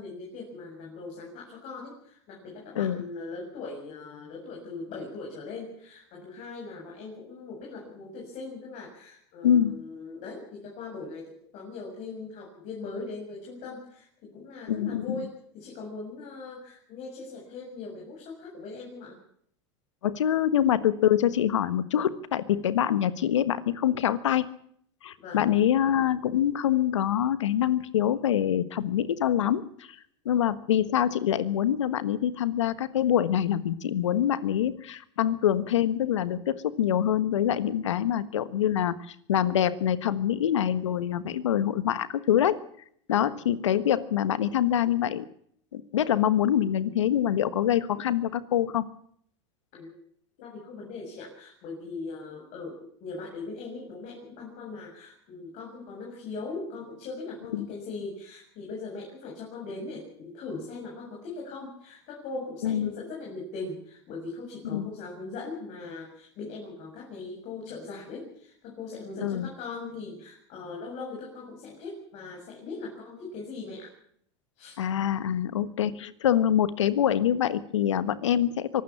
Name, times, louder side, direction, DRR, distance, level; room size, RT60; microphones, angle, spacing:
voice 1, 0.0-19.2 25.2-25.4 43.1-43.3 49.7-50.0 50.4-73.9 74.6-74.8, left 3 dB, 50° left, -1 dB, 7.3 m, -40 dB
voice 2, 14.7-15.2 20.0-24.5 25.0-29.9 30.2-42.6 43.1-45.3 45.7-48.9 57.5-57.7 62.6-62.9 64.7-64.9 69.2-69.5 74.8-78.8, left 10 dB, 85° left, 15 dB, 1.4 m, -25 dB
24.5 x 12.5 x 8.7 m, 0.65 s
hypercardioid pair, 100°, 15 cm